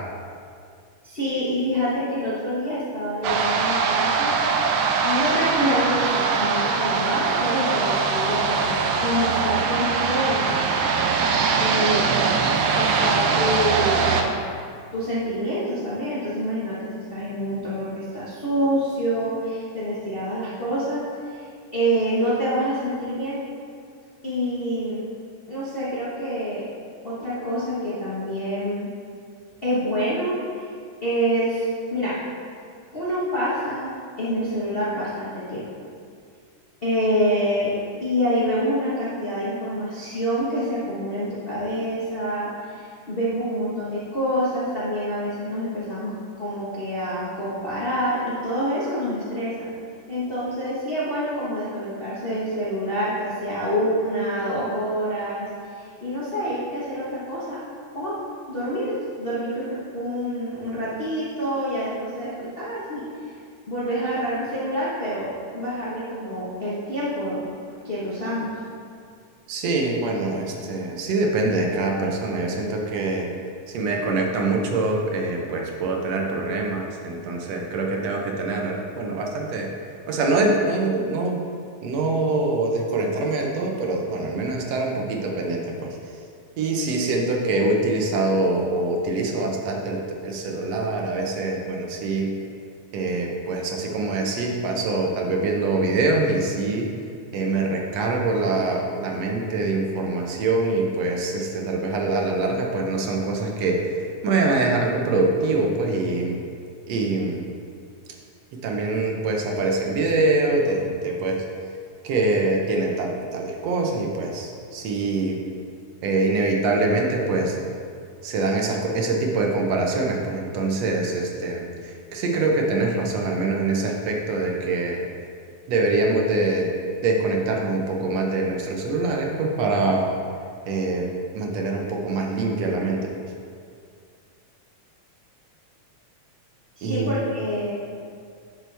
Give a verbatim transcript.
Sí, y fíjate que el otro día estaba yo en mi casa y no terminé de cocinar, me dijo: "Mamá, ya llegó la tía y nos está pidiendo eh, está tu tus sentimientos también". Entonces, imagínate si estás en un entorno que está sucio, tenés tiradas las cosas, eh, no te vas a sentir bien. Y no sé, creo que otra cosa que también es bueno es, mira, uno pasa en el celular bastante tiempo, eh, y ahí vemos una cantidad de información que se acumula en tu cabeza, vemos un montón de cosas, también a veces nos empezamos como que a comparar y todo eso nos estresa. Entonces, sí es bueno como desconectarse del celular, ya sea una, dos horas, y no sé, irte a hacer otra cosa o dormir, dormir un, un ratito, ya después te despertás y volvés a agarrar el celular, pero bajarle como el tiempo que lo usamos. Sí, bueno, este, sí depende de cada persona. Yo siento que si me desconecta mucho, eh, pues puedo tener problemas. Entonces creo que tengo que tener, bueno, bastante, o sea, no, no, no, no desconectarme del todo, pero bueno, al menos estar un poquito pendiente, pues. Y sí siento que he utilizado o utilizo bastante el, el celular. A veces, bueno, sí, eh, pues así como decís, paso tal vez viendo videos y sí eh, me recargo la, la mente de información y pues este, tal vez a la, a la larga pues no son cosas que me vayan a dejar algo productivo pues y, y, y también pues aparecen videos de, de, pues que tienen tal- tales cosas y pues sí eh, inevitablemente pues se dan esas, co- ese tipo de comparaciones pues entonces este sí creo que tenés razón al menos en ese aspecto de que deberíamos de desconectarnos un poco más de nuestros celulares, pues para eh, mantener un poco más limpia la mente, pues. Sí, Y porque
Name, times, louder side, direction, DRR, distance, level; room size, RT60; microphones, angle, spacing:
voice 1, 1.0-4.4 5.0-10.6 11.6-12.2 12.7-14.3 14.9-21.4 21.7-23.4 24.2-25.0 25.5-26.6 27.0-28.9 29.6-30.7 31.0-32.2 32.9-35.7 36.8-37.7 38.0-46.1 46.4-49.7 50.1-57.6 57.9-58.2 58.5-63.1 63.7-67.4 67.8-68.6 136.8-137.7, equal, 75° left, -10 dB, 0.5 m, -26 dB
sound 1, 3.2-14.2, right 5 dB, 85° right, 1.3 m, -22 dB
voice 2, 69.5-73.3 73.7-79.7 80.1-81.4 81.8-86.1 86.6-92.3 92.9-96.9 97.3-106.4 106.9-107.5 108.5-111.4 112.0-115.4 116.0-117.6 118.2-125.0 125.7-126.7 127.0-130.1 130.7-131.1 131.3-133.1 136.8-137.1, right 2 dB, 70° right, 0 dB, 1.9 m, -24 dB
10.5 x 6.1 x 3.4 m, 2.3 s
omnidirectional pair, 3.5 m